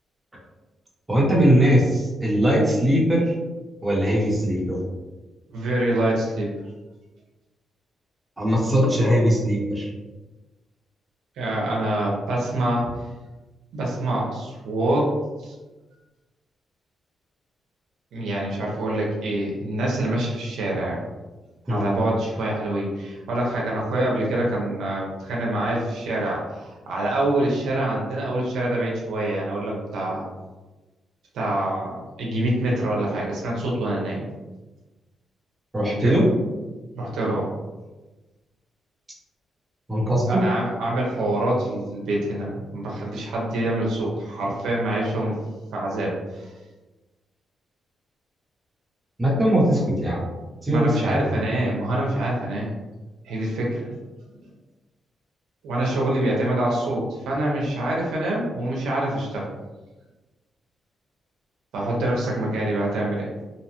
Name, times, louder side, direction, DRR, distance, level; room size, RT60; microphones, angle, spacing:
voice 1, 1.1-3.3 3.8-4.8 8.4-9.9 21.7-22.0 35.7-36.3 39.9-40.4 49.2-50.3 50.6-51.2, equal, 20° right, -5 dB, 0.8 m, -20 dB
voice 2, 5.5-6.5 11.4-12.8 13.7-15.1 15.4-15.5 18.1-21.0 21.7-30.2 31.3-34.2 35.7-36.2 36.9-37.5 40.3-45.4 45.7-46.5 50.7-52.7 53.2-53.9 55.6-59.5 61.7-63.3, right 1 dB, 90° right, -3 dB, 0.7 m, -25 dB
2.8 x 2.1 x 2.9 m, 1.2 s
cardioid pair, 95°, 0 cm